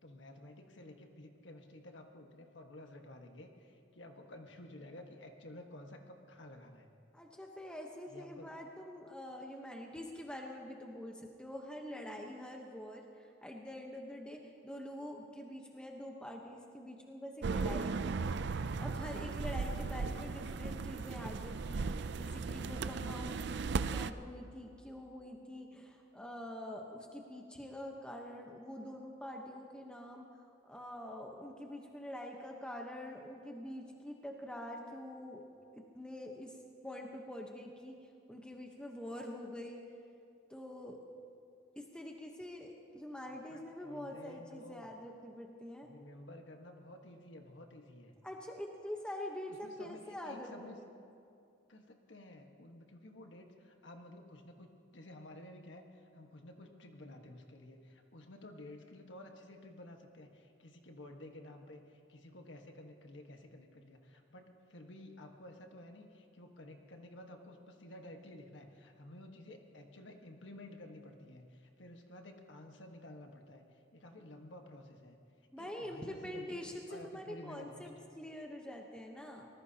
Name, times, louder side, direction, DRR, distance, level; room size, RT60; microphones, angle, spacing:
voice 1, 0.0-6.9 8.1-8.5 43.5-44.9 45.8-48.2 49.6-50.8 51.7-73.7 73.9-75.2 75.6-76.6 76.9-77.9, left 1 dB, 75° left, 3 dB, 1.5 m, -52 dB
voice 2, 7.1-18.1 18.8-30.3 30.6-36.6 36.8-38.0 38.3-39.8 40.5-41.0 41.7-45.9 48.2-50.7 75.5-79.5, left 1 dB, 5° left, 0 dB, 1.0 m, -45 dB
sound 1, 17.4-24.1, right 4 dB, 65° right, 0.5 m, -37 dB
25.0 x 19.5 x 2.9 m, 2.5 s
head